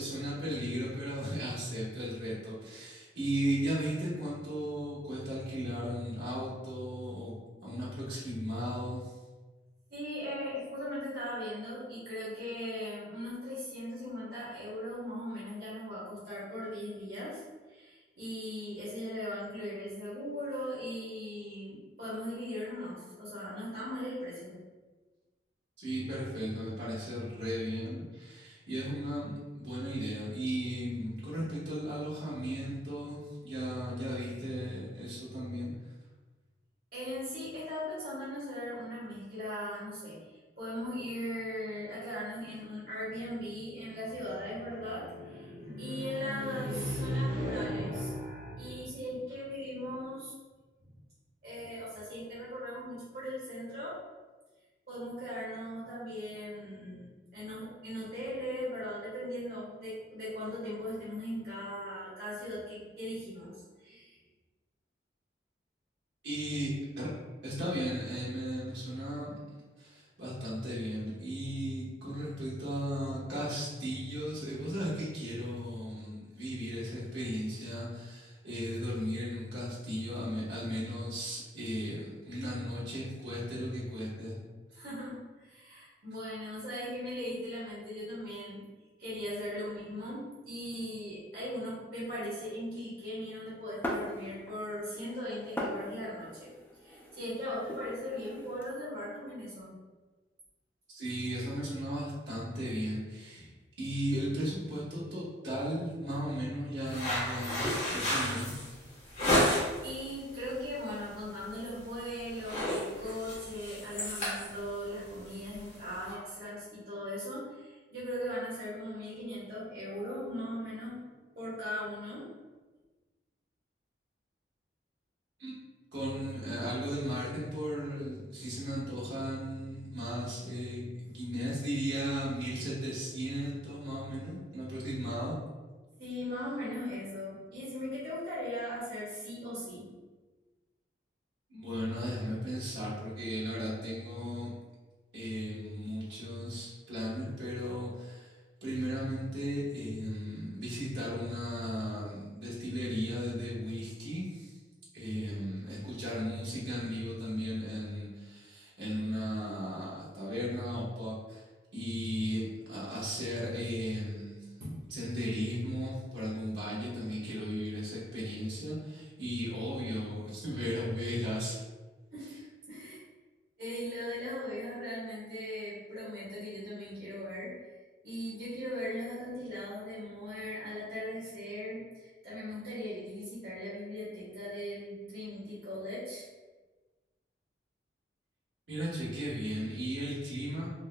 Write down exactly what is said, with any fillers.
Suena peligro, pero acepto el reto. ¿Y ya viste cuánto cuesta alquilar un auto o a un aproximado? Sí, eh, justamente estaba viendo y creo que unos trescientos cincuenta euros más o menos ya nos va a costar por diez días y ese ya le va a incluir el seguro y podemos dividir nomás, o sea, no está mal el precio. Sí, perfecto, me parece re bien y es una buena idea. Y mm, con respecto al alojamiento, ¿ya, ya viste eso también? En sí, estaba pensando en hacer una mezcla, no sé, podemos ir a quedarnos en un Airbnb en las ciudades, ¿verdad? Y en las zonas rurales. Y si es que vivimos, eh, o sea, si es que recorremos mucho por el centro, podemos quedarnos también en, ho- en hoteles, ¿verdad? Dependiendo de, de cuánto tiempo estemos en cada, cada ciudad que, que dijimos. Y r- está bien, eh, me, me suena bastante bien. Y con respecto a castillos, eh, vos sabés que quiero mm, vivir esa experiencia eh, de dormir en un castillo a me- al menos eh, una noche, cueste lo que cueste. Bueno, sabes que me leíste la mente, yo también quería hacer lo mismo. Y hay uno, me parece, en Kilkenny, donde podés dormir por ciento veinte euros la noche. Si es que a vos te parece bien, puedo reservar también eso. Sí, eso me suena bastante bien. Y el presupuesto total, más o menos, ya, ya, ya tenés. Y creo que, bueno, contando los vuelos, el coche, alojamiento, las comidas extras y todo eso, yo creo que van a ser como mil quinientos euros más o menos por cada uno. Con eh, algo de margen por si se me antojan más eh, guineas, diría mil setecientos más o menos, un aproximado. Sí, más o menos eso. Y decime, ¿qué te gustaría hacer sí o sí? Bueno, déjame pensar porque la verdad tengo eh, muchos planes, pero primeramente em, visitar una destilería de, de whisky, em, escuchar música en vivo también en, en una taberna o pub y a- hacer em, senderismo por algún valle, también quiero vivir esa experiencia y obvio ver ovejas. Eh, lo de las ovejas realmente prometo que yo también quiero ver. Y yo quiero ver los acantilados de Moher al atardecer. También me gustaría ir y visitar la biblioteca del Trinity College. Mira, che, qué bien. ¿Y el clima?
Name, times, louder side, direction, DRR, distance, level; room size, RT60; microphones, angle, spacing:
voice 1, 0.0-7.3 7.6-9.1 25.8-35.7 66.2-67.1 67.4-69.3 69.8-84.3 100.9-103.5 103.8-108.7 125.4-125.5 125.9-135.4 141.5-144.5 145.1-148.3 148.6-154.5 154.9-161.4 161.7-164.4 164.9-171.6 188.7-190.7, equal, 85° right, -8 dB, 1.4 m, -36 dB
voice 2, 9.9-17.4 17.7-24.5 36.9-40.2 40.6-50.3 51.4-54.0 54.9-63.5 63.8-64.2 84.7-88.6 89.0-96.5 96.8-99.7 109.8-121.0 121.3-122.3 131.0-131.1 136.0-139.9 172.1-172.4 172.7-173.0 173.6-177.8 178.0-186.2, left 1 dB, 60° right, -9 dB, 1.3 m, -39 dB
sound 1, 93.8-94.7 95.0-98.7, left 1 dB, 10° left, 0.4 m, -40 dB
sound 2, 106.9-109.9 110.3-110.7 111.0-111.2 111.6-112.0 112.2-116.1, equal, 40° left, 1.1 m, -32 dB
3.7 x 2.9 x 2.3 m, 1.3 s
head